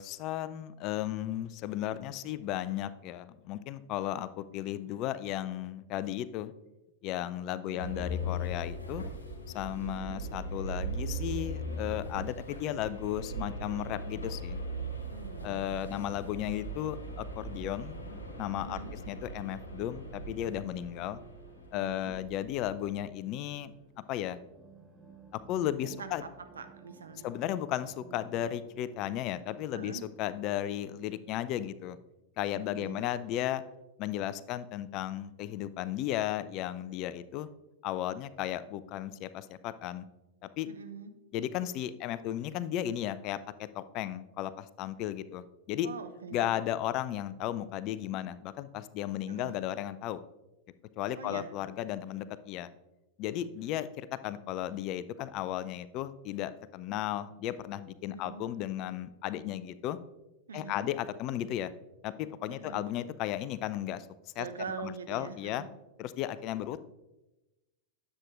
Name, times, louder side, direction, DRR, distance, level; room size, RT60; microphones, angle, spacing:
voice 1, 0.0-6.5 7.0-9.1 9.5-14.6 15.4-18.8 19.1-21.2 21.7-23.7 24.1-24.4 25.3-26.2 27.2-32.0 32.4-33.6 34.0-37.5 37.8-40.1 40.6-40.7 41.3-45.9 46.3-50.2 51.0-52.7 53.2-60.0 60.5-61.7 62.0-64.1 64.4-64.5 64.8-65.6 66.0-66.8, left 12 dB, 40° left, 15 dB, 0.3 m, -35 dB
voice 2, 7.7-8.1 9.8-10.2 15.1-16.1 18.7-18.9 21.7-22.1 25.8-27.3 29.7-30.0 32.5-33.0 40.7-41.1 45.8-46.5 49.3-49.5 51.2-51.5 58.1-58.4 60.5-60.9 62.5-62.8 64.4-65.7, right 5 dB, 70° right, 8 dB, 0.7 m, -44 dB
sound 1, 7.8-22.9, equal, 80° left, 1.5 m, -39 dB
sound 2, 16.6-31.8, right 4 dB, 10° right, 1.4 m, -56 dB
9.9 x 7.4 x 2.4 m, 0.99 s
figure-of-eight pair, 90°, 0 cm